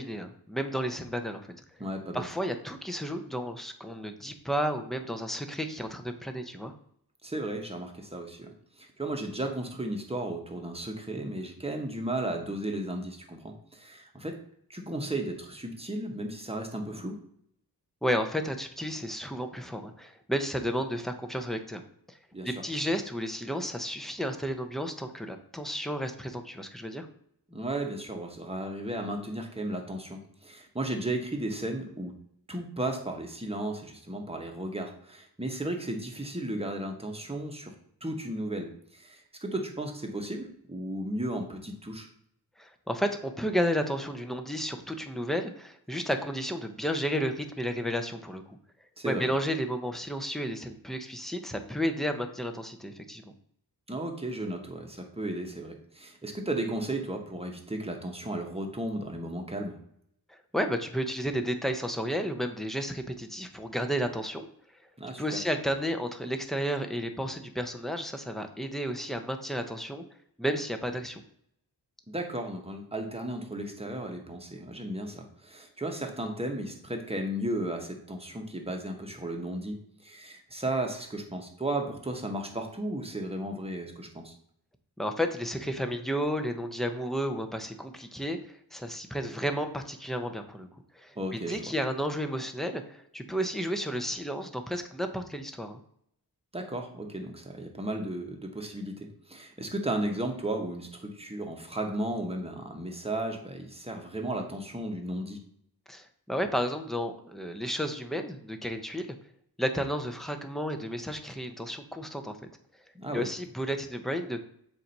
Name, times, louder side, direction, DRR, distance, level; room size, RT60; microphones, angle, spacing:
voice 1, 0.0-1.5 2.1-6.7 18.0-21.8 22.4-27.1 42.6-48.6 49.1-53.3 60.3-64.5 65.2-70.0 70.4-71.2 85.0-90.7 90.9-95.8 105.9-109.1 109.6-112.4 113.1-114.4, equal, ahead, 6 dB, 0.7 m, -32 dB
voice 2, 1.8-2.2 7.2-14.4 14.7-17.2 22.3-22.6 27.5-32.1 32.5-37.7 38.0-42.1 49.0-49.3 53.9-59.8 65.0-65.4 72.1-84.3 91.1-91.7 96.5-105.4 112.9-113.3, right 1 dB, 15° right, 3 dB, 1.1 m, -34 dB
7.3 x 2.7 x 5.3 m, 0.69 s
wide cardioid pair, 95°, 39 cm